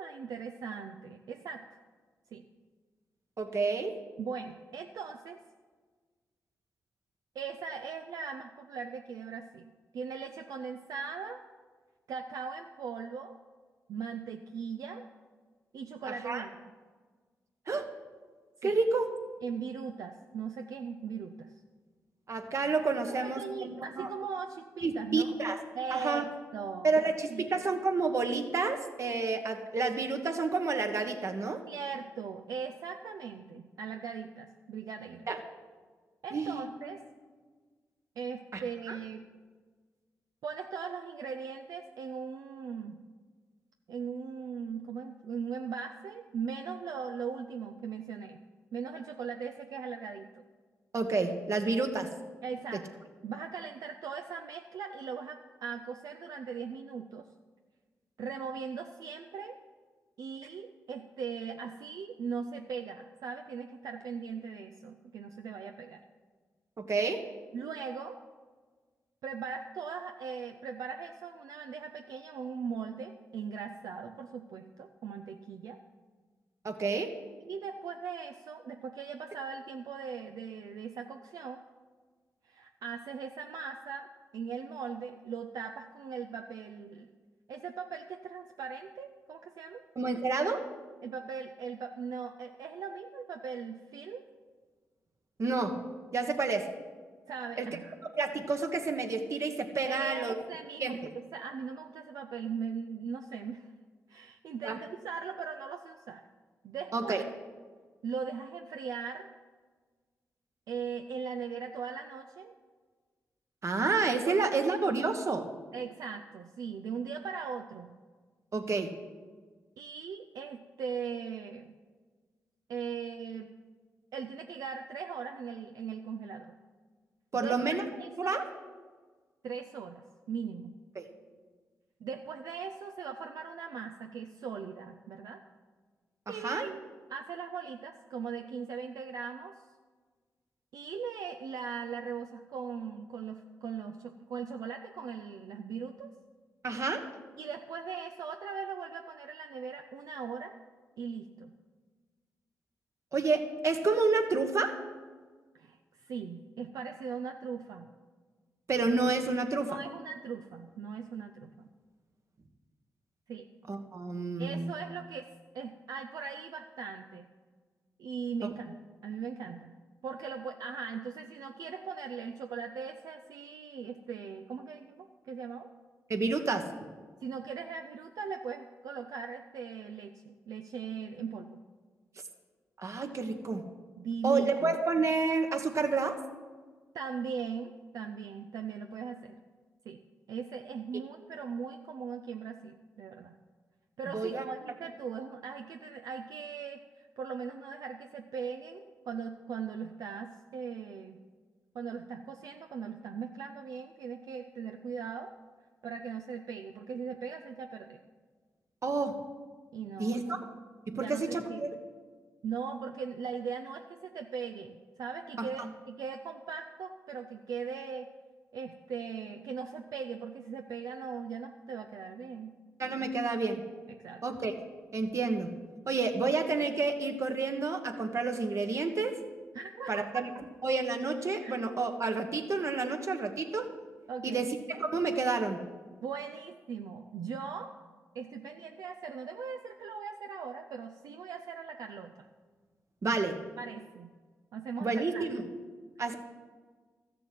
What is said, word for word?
Ah, interesante, exacto, sí. Ok. Bueno, entonces, esa es la más popular de aquí de Brasil. Tiene leche condensada, cacao en polvo, mantequilla y chocolate blanco. ¡Qué rico! En virutas, no sé qué es virutas. Acá lo conocemos como... Así como chispitas, chispitas, ¿no? Ajá. Esto. Pero las chispitas son como bolitas, eh, las virutas son como alargaditas, ¿no? Cierto, exactamente, alargaditas, brigaditas. Entonces, este, pones todos los ingredientes en un, en un, ¿cómo es? En un envase, menos lo, lo último que mencioné, menos el chocolate ese que es alargadito. Ok, las virutas. Exacto. Vas a calentar toda esa mezcla y lo vas a, a cocer durante diez minutos, removiendo siempre y este, así no se pega, ¿sabes? Tienes que estar pendiente de eso, que no se te vaya a pegar. Ok. Luego, preparas, todas, eh, preparas eso en una bandeja pequeña o en un molde, engrasado, por supuesto, con mantequilla. Ok. Y después de eso, después que haya pasado el tiempo de, de, de esa cocción, haces esa masa en el molde, lo tapas con el papel, ese papel que es transparente, ¿cómo que se llama? ¿Como encerado? El papel, el pa no, ¿es lo mismo el papel film? No, ya sé cuál es. ¿Sabes? El que es como plasticoso que se medio estira y se pega a los dientes. A mí no me gusta ese papel, me, no sé, intenté ah. usarlo, pero no lo sé usar. Después, okay. Lo dejas enfriar eh, en la nevera toda la noche. Ah, es, el, es laborioso. Exacto, sí, de un día para otro. Ok. Y este, eh, él tiene que quedar tres horas en el, en el congelador. ¿Por lo menos tres horas? Tres horas, mínimo. Okay. Después de eso se va a formar una masa que es sólida, ¿verdad? Ajá. Hace las bolitas como de quince a veinte gramos y le, la, la rebozas con, con, los, con, los, con el chocolate, con el, las virutas. Ajá. Y después de eso otra vez lo vuelve a poner en la nevera una hora y listo. Oye, ¿es como una trufa? Sí, es parecido a una trufa. Pero no es una trufa. No es una trufa, no es una trufa. Sí. Um, Eso es lo que es, es, hay por ahí bastante. Y me okay. encanta, a mí me encanta. Porque lo puedes, ajá, entonces si no quieres ponerle el chocolate ese así, este, ¿cómo que dijimos? ¿Qué se llamaba? Eh, virutas. Si no quieres las virutas, le puedes colocar este, leche, leche en polvo. Ay, qué rico. Divino. ¿O le puedes poner azúcar glass? También, también, también lo puedes hacer. Sí, ese es muy, pero muy común aquí en Brasil, de verdad. Pero Voy sí, como dijiste tú, es, hay, que, hay que por lo menos no dejar que se peguen cuando, cuando, lo estás, eh, cuando lo estás cociendo, cuando lo estás mezclando bien, tienes que tener cuidado para que no se pegue, porque si se pega se echa a perder. Oh, ¿y, no, ¿y esto? ¿Y por qué no se echa a perder? No, porque la idea no es que se te pegue, ¿sabes? Que quede, que quede compacto, pero que quede, este, que no se pegue, porque si se pega no, ya no te va a quedar bien. Ya no me queda bien. Exacto. Ok, entiendo. Oye, voy a tener que ir corriendo a comprar los ingredientes para estar hoy en la noche, bueno, o al ratito, no en la noche, al ratito, okay. Y decirte cómo me quedaron. Buenísimo. Yo estoy pendiente de hacer, no te voy a decir que lo voy a hacer ahora, pero sí voy a hacer a la Carlota. Vale. Parece. Hacemos buenísimo.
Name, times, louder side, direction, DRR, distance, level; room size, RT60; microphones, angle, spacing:
voice 1, 0.0-1.8 2.3-2.4 4.2-5.4 7.3-11.4 12.1-13.4 13.9-15.1 15.7-16.5 18.6-18.8 19.4-21.5 23.1-25.3 25.7-26.9 27.3-27.6 31.7-35.3 36.2-37.0 38.2-39.3 40.4-43.0 43.9-48.4 48.7-50.4 52.4-57.3 58.2-59.6 60.2-66.0 67.5-68.2 69.2-75.8 77.4-81.6 82.4-84.1 84.3-87.1 87.5-89.8 91.0-94.3 97.3-97.9 99.9-103.7 104.1-106.2 106.6-107.2 108.0-109.3 110.7-112.5 114.2-114.4 115.7-118.0 119.8-121.8 122.7-123.6 124.1-126.5 127.3-128.4 129.4-130.7 132.0-135.4 136.3-136.8 137.1-139.6 140.7-146.1 147.4-150.6 151.0-151.5 155.5-157.9 159.7-161.7 163.3-163.5 164.4-165.3 165.5-167.3 168.0-168.8 169.0-169.7 170.0-175.7 177.2-181.6 184.0-184.8 186.9-189.4 189.9-190.0 190.3-193.4 194.0-201.2 201.7-205.3 205.8-208.0 209.7-210.3 210.9-211.7 212.4-218.1 218.5-222.6 223.9-224.2 229.5-230.2 231.4-231.5 232.8-232.9 234.1-234.5 236.0-237.8 238.1-242.3 243.6-244.1 244.5-245.3, right 6 dB, 75° right, 6 dB, 0.6 m, -39 dB
voice 2, 3.4-4.0 16.2-16.5 17.7-17.9 18.6-19.1 22.3-24.1 24.8-25.6 25.9-26.2 26.8-31.6 35.3-35.4 36.3-36.6 38.5-38.6 38.9-39.0 50.9-52.1 52.7-52.8 66.8-67.2 76.6-77.1 90.0-90.6 95.4-95.8 96.1-96.7 97.6-97.7 98.1-100.3 100.8-101.0 104.6-104.8 106.9-107.2 113.6-115.5 118.5-118.9 127.3-127.8 128.2-128.4 131.0-131.1 136.3-136.7 146.6-147.1 153.1-154.8 158.7-159.8 163.7-164.7 176.1-176.7 182.8-183.6 184.2-186.2 194.1-194.4 208.8-209.2 210.0-210.4 210.9-211.7 215.4-215.7 222.8-223.6 224.2-224.5 224.9-225.6 225.9-229.2 229.9-230.3 230.6-233.7 234.2-235.6 243.0-243.4 244.8-245.4 246.0-246.2, right 4 dB, 50° right, 6 dB, 1.4 m, -30 dB
13.5 x 6.9 x 7.6 m, 1.5 s
supercardioid pair, 50°, 6 cm